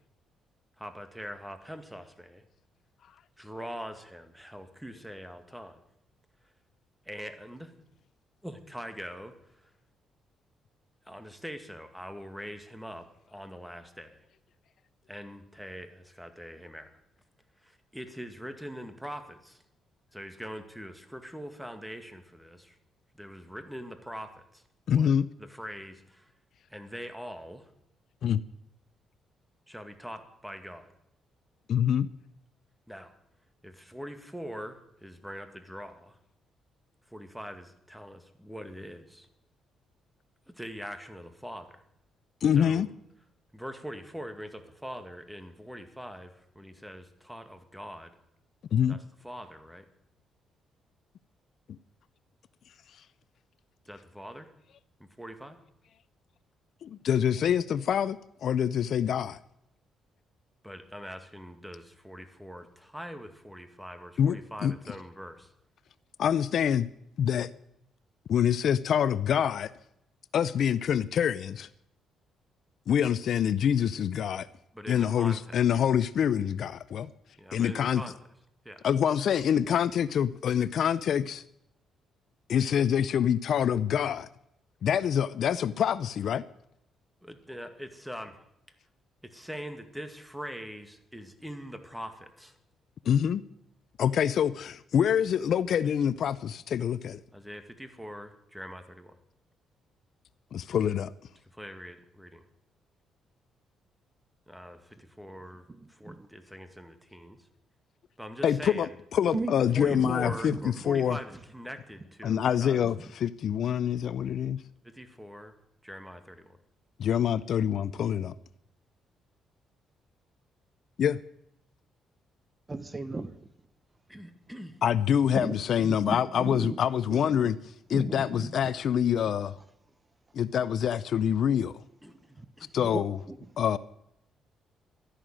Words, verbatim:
Hapater ha pemsasme draws him helkuse altan. And Kaigo Anastaso, I will raise him up on the last day. En te escate hemer. It is written in the prophets. So he's going to a scriptural foundation for this. That was written in the prophets. Mm-hmm. The phrase, and they all mm-hmm. shall be taught by God. Mm-hmm. Now, if forty-four is bringing up the draw, forty-five is telling us what it is. It's the action of the Father. Mm-hmm. So, in verse forty-four, he brings up the Father. In forty-five, when he says, taught of God, mm-hmm. that's the Father, right? Is that the Father in forty-five? Does it say it's the Father, or does it say God? But I'm asking, does forty-four tie with forty-five, or is forty-five its own verse? I understand that when it says taught of God, us being Trinitarians, we understand that Jesus is God and the Holy and the Holy Spirit is God. Well, yeah, in the context, yeah. That's what I'm saying. In the context of in the context, it says they shall be taught of God. That is a that's a prophecy, right? But, uh, it's um, it's saying that this phrase is in the prophets. Mm-hmm. Okay, so where is it located in the prophets? Let's take a look at it. Isaiah fifty-four, Jeremiah thirty-one. Let's pull it up. It's complete read, reading. Uh, fifty-four, four, it's like it's in the teens. But I'm just hey, saying. Hey, pull up, pull up uh, Jeremiah fifty-four is connected to and Isaiah fifty-one. Is that what it is? fifty-four, Jeremiah thirty-one. Jeremiah thirty-one, pull it up. Yeah. Have the same number. I do have the same number. I, I was I was wondering if that was actually uh, if that was actually real. So uh,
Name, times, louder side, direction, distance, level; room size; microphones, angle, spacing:
voice 1, 0.8-2.4 3.4-5.8 7.1-7.7 8.4-9.3 11.1-13.0 13.3-14.2 15.1-17.0 17.6-19.6 20.1-22.8 23.1-24.6 24.9-25.1 25.4-26.3 26.7-27.7 29.7-30.9 32.9-33.1 33.6-36.2 37.1-39.3 40.5-41.8 42.6-42.8 43.5-48.1 48.9-49.0 49.2-49.8 53.9-54.5 55.0-55.6 60.6-65.5 74.7-75.6 77.4-78.1 78.6-78.8 87.2-88.4 89.2-92.6 97.3-99.2 101.5-102.4 104.5-107.4 108.2-108.9 109.7-112.9 114.8-115.5 115.8-116.6 124.1-124.8 132.0-132.7, equal, ahead, 2.1 m, -43 dB
voice 2, 24.9-25.3 28.2-28.4 31.7-32.1 42.4-42.9 48.7-49.0 56.8-59.4 64.2-64.7 66.2-66.9 67.2-67.5 68.3-69.7 70.3-71.7 72.9-74.5 74.9-77.1 77.5-78.0 78.8-81.4 82.5-84.3 84.8-86.4 93.1-93.4 94.0-97.2 100.5-101.1 108.4-111.2 112.2-114.6 117.0-118.3 121.0-121.2 124.8-127.6 127.9-129.5 130.3-131.7 132.7-133.2 133.6-133.8, left 9 dB, 65° left, 0.5 m, -26 dB
voice 3, 122.7-123.3 125.3-125.6 126.1-126.7 127.1-127.2 127.9-128.5 132.9-133.0, right 3 dB, 20° right, 1.0 m, -34 dB
13.0 x 11.0 x 9.0 m
cardioid pair, 90°, 0 cm